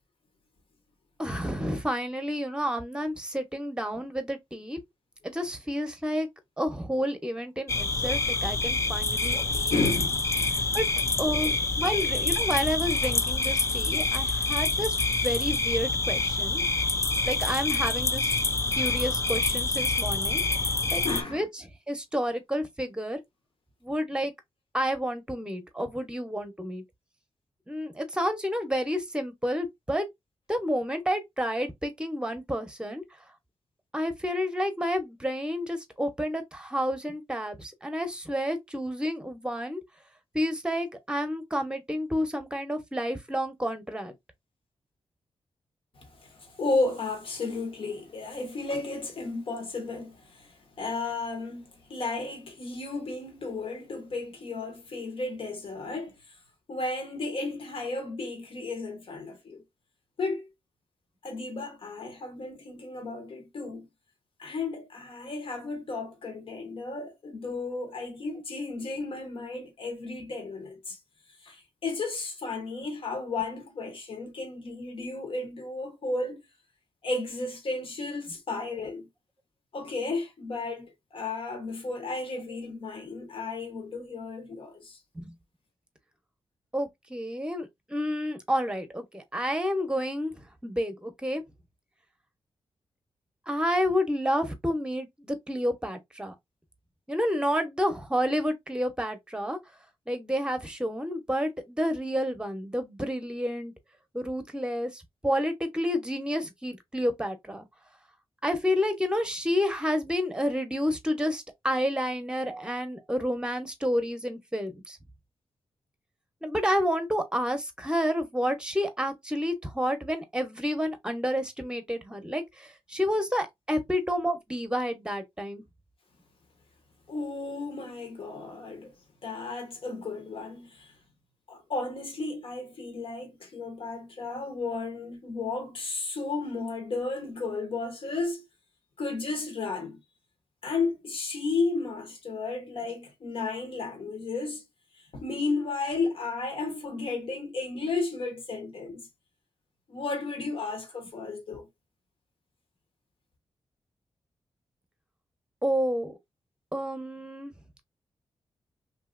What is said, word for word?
Finally, you know, I'm, I'm sitting down with the tea. It just feels like a whole event in itself. Like I can finally breathe. But uh, while you know, while I was drinking this tea, I had this very weird question. Like I'm having this curious question since morning. Like which historical figure would like I want to meet, or would you want to meet? Mm, it sounds, you know, very simple, but the moment I tried picking one person, I felt like my brain just opened a thousand tabs, and I swear choosing one feels like I'm committing to some kind of lifelong contract. Oh, absolutely. I feel like it's impossible. Um, like you being told to pick your favorite dessert when the entire bakery is in front of you. But Adiba, I have been thinking about it too. And I have a top contender, though I keep changing my mind every ten minutes. It's just funny how one question can lead you into a whole existential spiral. Okay, but uh, before I reveal mine, I want to hear yours. Okay, mm, all right, okay. I am going big, okay? I would love to meet the Cleopatra. You know, not the Hollywood Cleopatra like they have shown, but the real one, the brilliant, ruthless, politically genius Ke- Cleopatra. I feel like, you know, she has been uh, reduced to just eyeliner and romance stories in films. But I want to ask her what she actually thought when everyone underestimated her. Like, she was the epitome of diva at that time. Oh my god, that's a good one. Honestly, I feel like Cleopatra one walked so modern girl bosses could just run. And she mastered like nine languages. Meanwhile, I am forgetting English mid sentence. What would you ask her first though? Oh, um,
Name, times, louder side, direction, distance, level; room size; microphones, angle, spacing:
voice 1, 1.2-4.8 5.2-6.3 6.6-9.8 10.4-10.9 11.2-16.6 17.2-18.4 18.8-20.4 20.9-23.2 23.8-24.3 24.7-26.8 27.7-30.1 30.5-33.0 33.9-39.8 40.3-44.1 78.3-78.4 85.1-85.3 86.7-91.4 93.5-96.3 97.1-99.6 100.1-103.7 104.1-107.7 108.4-115.0 116.4-125.6 155.6-156.2 156.7-157.5, equal, 10° right, 0.9 m, -30 dB
sound 1, 7.7-21.2, left 3 dB, 30° left, 0.4 m, -27 dB
voice 2, 9.7-10.5 11.4-11.5 12.0-12.1 21.0-21.4 46.0-56.2 56.7-59.6 60.2-60.4 61.2-63.9 64.4-71.0 71.4-76.4 77.0-79.1 79.7-85.0 127.1-128.9 129.2-130.9 131.5-138.4 139.0-140.0 140.6-144.6 145.1-149.0 149.9-151.7, left 3 dB, 65° left, 1.3 m, -33 dB
2.8 x 2.8 x 2.5 m
cardioid pair, 65°, 10 cm